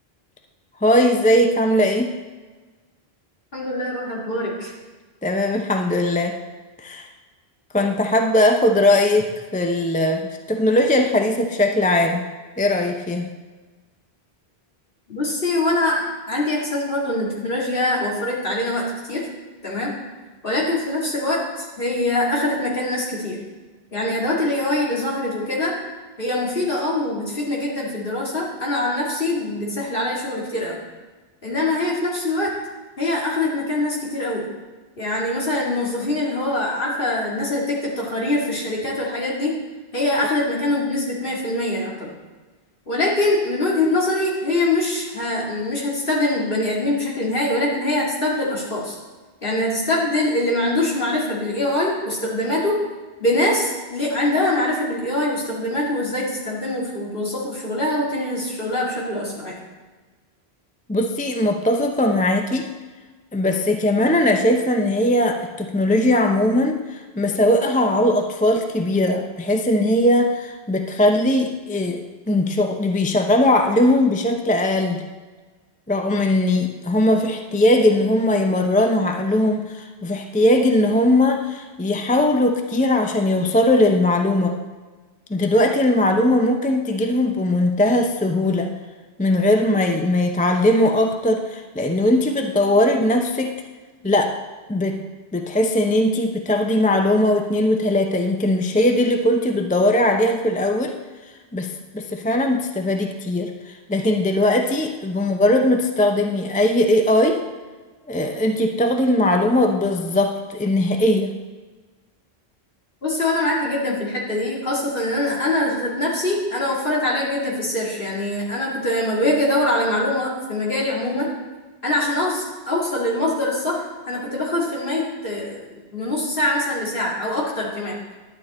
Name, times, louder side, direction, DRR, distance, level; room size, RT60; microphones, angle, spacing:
voice 1, 0.8-2.1 5.2-6.4 6.8-7.1 7.7-12.2 12.6-13.3 60.9-62.7 63.3-75.0 75.9-84.6 85.3-88.7 89.2-93.6 94.0-94.4 94.7-95.0 95.3-101.0 101.5-107.4 108.1-111.3, left 1 dB, 10° left, 4 dB, 0.6 m, -19 dB
voice 2, 3.5-4.7 15.1-19.3 19.6-19.9 20.4-23.4 23.9-25.7 26.2-30.7 31.4-32.5 33.0-34.4 35.0-39.6 39.9-42.1 42.9-49.0 49.4-52.8 53.2-59.5 113.0-121.3 121.8-128.0, left 1 dB, 60° left, -4 dB, 2.7 m, -23 dB
11.0 x 9.3 x 4.3 m, 1.3 s
omnidirectional pair, 1.1 m